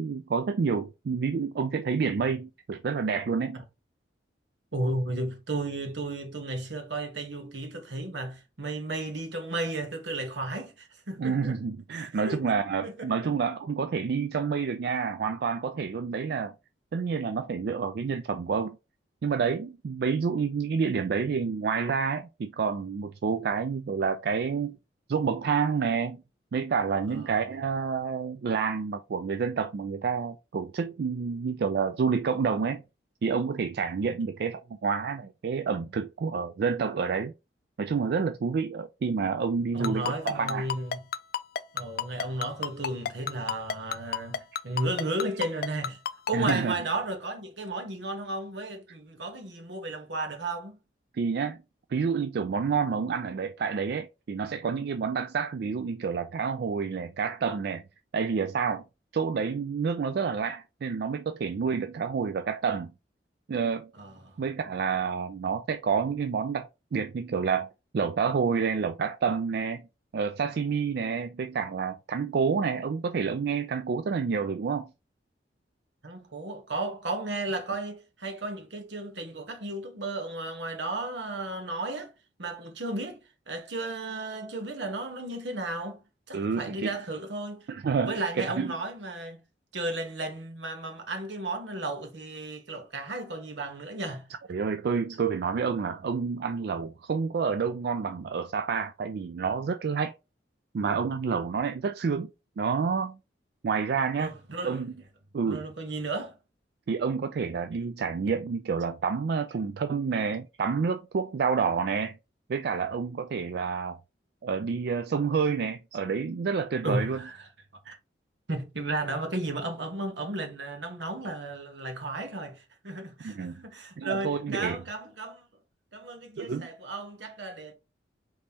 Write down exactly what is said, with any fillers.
có rất nhiều, ví dụ ông sẽ thấy biển mây kiểu rất là đẹp luôn đấy. Ôi, ôi, tôi tôi tôi ngày xưa coi Tây Du Ký tôi thấy mà mây mây đi trong mây à, tôi tôi lại khoái. nói chung là nói chung là ông có thể đi trong mây được nha, hoàn toàn có thể luôn đấy, là tất nhiên là nó phải dựa vào cái nhân phẩm của ông. Nhưng mà đấy, ví dụ như những cái địa điểm đấy thì ngoài ra ấy, thì còn một số cái như kiểu là cái ruộng bậc thang này, với cả là những cái Ờ, ờ, làng mà của người dân tộc mà người ta tổ chức như kiểu là du lịch cộng đồng ấy, thì ông có thể trải nghiệm được cái văn hóa này, cái ẩm thực của dân tộc ở đấy. Nói chung là rất là thú vị khi mà ông đi du ông lịch ở nói Sapa. tôi ờ, nghe ông nói tôi tôi cũng thấy là ngứa ngứa cái chân rồi này. Có ngoài ngoài đó rồi có những cái món gì ngon không ông, với có cái gì mua về làm quà được không? Thì nhá, ví dụ như kiểu món ngon mà ông ăn ở đấy tại đấy ấy, thì nó sẽ có những cái món đặc sắc, ví dụ như kiểu là cá hồi này, cá tầm này. Tại vì là sao, chỗ đấy nước nó rất là lạnh nên nó mới có thể nuôi được cá hồi và cá tầm. Ờ, Ờ, với cả là nó sẽ có những cái món đặc biệt như kiểu là lẩu cá hồi này, lẩu cá tầm này, ờ, sashimi này, với cả là thắng cố này. Ông có thể là ông nghe thắng cố rất là nhiều rồi đúng không? thắng cố có có nghe là coi hay có những cái chương trình của các YouTuber ở ngoài ngoài đó ờ, nói á, mà cũng chưa biết ờ, chưa chưa biết là nó nó như thế nào, chắc Ừ phải thì đi ra cái thử thôi. Với lại nghe cái ông nói mà trời lành lành mà, mà mà ăn cái món lẩu thì cái lẩu cá thì còn gì bằng nữa nhỉ. Trời ơi, tôi tôi phải nói với ông là ông ăn lẩu không có ở đâu ngon bằng ở Sapa, tại vì nó rất lạnh mà ông ăn lẩu nó lại rất sướng. Nó ngoài ra rồi nhá, rồi ông ừ rồi, rồi còn gì nữa? thì ông có thể là đi trải nghiệm như kiểu là tắm ờ, thùng thông này, tắm nước thuốc dao đỏ này, với cả là ông có thể là ờ, đi ờ, sông hơi này, ở đấy rất là tuyệt vời Ừ. luôn. Thực ra đó mà cái gì mà ấm ấm ấm ấm lên à, nóng nóng là là khoái rồi. Ừ. Nhưng mà Rồi thôi để cảm cảm cảm cảm ơn cái chia ừ, sẻ của ông, chắc là để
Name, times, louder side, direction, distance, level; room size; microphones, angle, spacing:
voice 1, 0.0-3.6 11.2-16.5 16.9-18.8 19.2-24.8 25.1-26.2 26.5-32.8 33.2-37.3 37.8-40.7 46.3-46.8 51.1-51.6 51.9-57.8 58.1-58.8 59.1-62.9 63.5-63.9 64.4-67.7 67.9-69.8 70.1-74.9 86.3-86.9 87.7-88.7 94.5-100.1 100.7-102.3 102.6-103.2 103.6-104.3 104.6-104.9 105.3-105.7 106.9-112.2 112.5-114.0 114.4-117.2 123.2-123.6 124.0-124.8 126.4-126.7, right 5 dB, 60° right, 0.3 m, -29 dB
voice 2, 4.7-11.5 11.9-12.4 12.8-12.9 27.1-27.3 39.7-41.0 41.7-46.0 46.3-50.8 64.0-64.4 76.0-82.1 82.4-83.2 83.5-87.7 87.9-89.4 89.7-94.3 104.2-104.8 105.4-106.4 110.1-110.2 116.8-117.4 117.8-118.0 118.5-125.5 125.9-127.7, right 2 dB, 80° right, 1.2 m, -34 dB
Ringtone, 39.8-46.5, left 7 dB, 55° left, 0.3 m, -29 dB
5.2 x 3.2 x 2.8 m
head